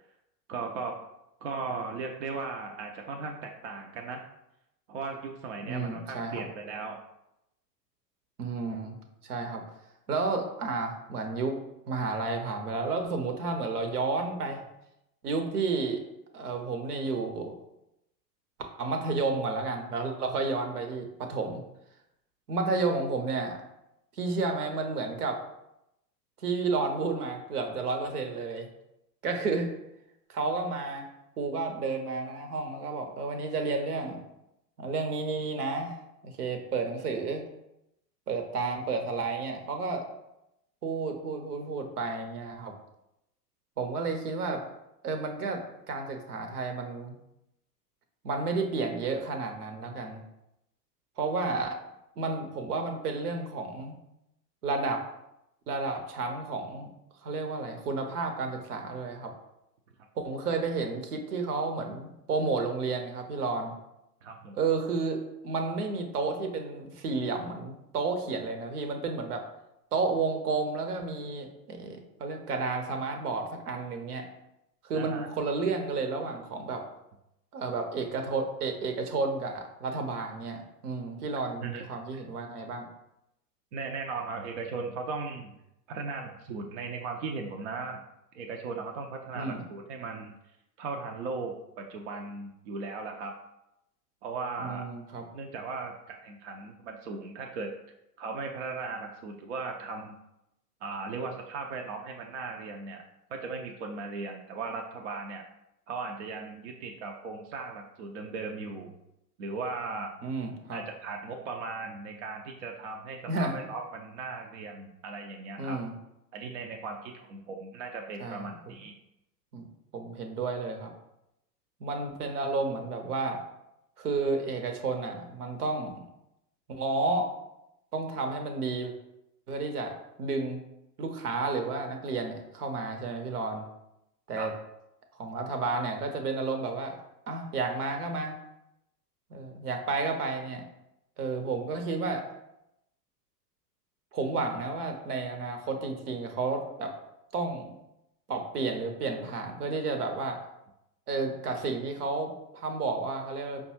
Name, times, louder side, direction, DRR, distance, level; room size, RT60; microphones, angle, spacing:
voice 1, 0.5-1.0 1.4-4.2 4.9-7.0 64.2-64.6 74.9-75.3 81.6-81.8 82.1-82.2 83.7-85.5 85.9-88.0 88.3-90.3 90.8-93.3 94.2-94.9 95.3-97.7 98.2-100.2 100.8-103.0 103.3-105.4 105.9-109.0 109.4-110.1 110.7-115.8 116.3-118.9 134.4-134.5, right 4 dB, 50° right, 2 dB, 0.5 m, -37 dB
voice 2, 5.7-6.4 8.4-9.6 10.1-11.6 11.9-14.6 15.2-16.0 16.3-17.5 18.8-21.6 22.5-23.6 24.2-25.4 26.4-28.7 29.2-29.7 30.3-31.1 31.4-34.2 34.8-37.4 38.3-40.1 40.8-42.7 43.8-44.6 45.0-47.2 48.2-50.2 51.2-51.8 52.2-53.9 54.6-55.0 55.7-56.9 57.2-59.3 60.2-63.8 64.5-69.4 69.9-74.3 74.8-76.8 77.5-82.9 89.3-89.6 94.6-95.2 110.2-110.8 113.3-113.6 115.6-115.9 118.2-118.5 119.5-119.7 119.9-120.9 121.8-123.4 124.0-126.1 126.7-127.3 127.9-128.9 129.5-129.9 130.2-130.6 131.0-133.6 134.3-134.5 135.2-137.0 137.3-138.4 139.3-140.6 141.2-142.2 144.1-146.9 147.3-147.8 148.3-150.4 151.1-153.7, right 3 dB, 65° right, 5 dB, 0.8 m, -31 dB
5.3 x 2.2 x 2.9 m, 0.85 s
figure-of-eight pair, 95°, 49 cm